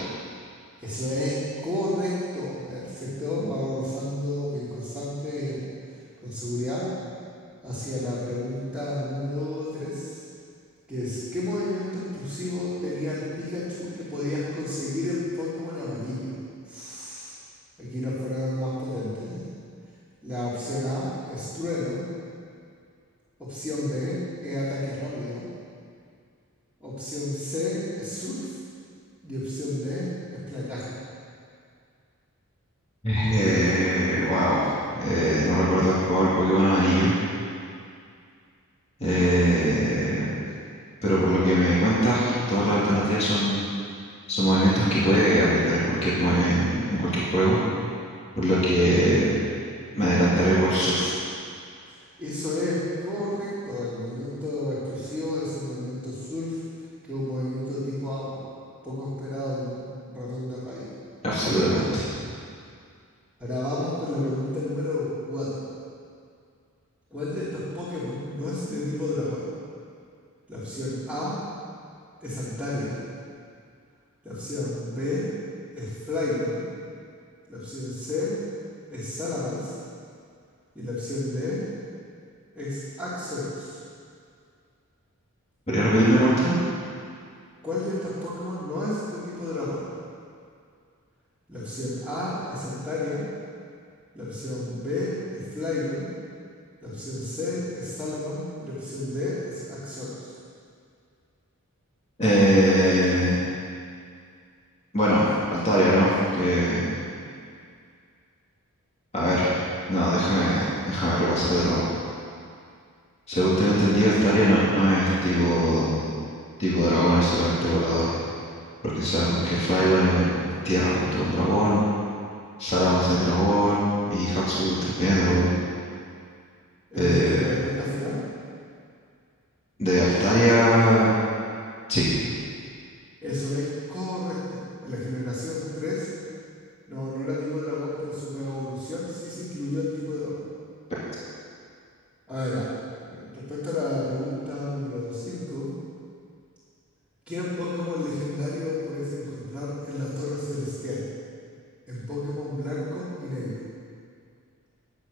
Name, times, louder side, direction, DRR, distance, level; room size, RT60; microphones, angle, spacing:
voice 1, 0.8-5.7 6.2-6.9 7.6-10.2 10.9-16.4 16.7-17.4 17.8-19.4 20.2-22.0 23.4-25.4 26.8-28.5 29.2-31.0 51.8-56.6 57.1-58.4 58.8-60.9 63.4-65.7 67.1-69.5 70.5-71.4 72.2-73.0 74.2-75.3 75.8-76.6 77.5-78.4 78.9-79.8 80.7-81.6 82.5-83.8 87.6-89.9 91.5-93.2 94.1-96.1 96.8-100.3 126.9-128.2 133.2-136.1 136.9-140.5 142.3-142.7 143.0-145.7 147.3-151.0 151.9-153.6, left 1 dB, 5° right, -14 dB, 2.9 m, -31 dB
voice 2, 33.0-37.1 39.0-40.3 41.0-43.6 44.3-47.6 48.3-49.4 49.9-51.1 61.2-62.1 85.7-86.6 102.2-103.4 104.9-105.2 105.5-106.9 109.1-109.5 109.9-111.8 113.3-116.0 116.6-118.1 118.8-120.3 120.6-121.8 122.6-125.5 127.0-127.5 129.8-131.1 131.9-132.1 140.9-141.0, equal, 30° left, -8 dB, 2.4 m, -21 dB
10.5 x 8.1 x 6.6 m, 2.2 s
head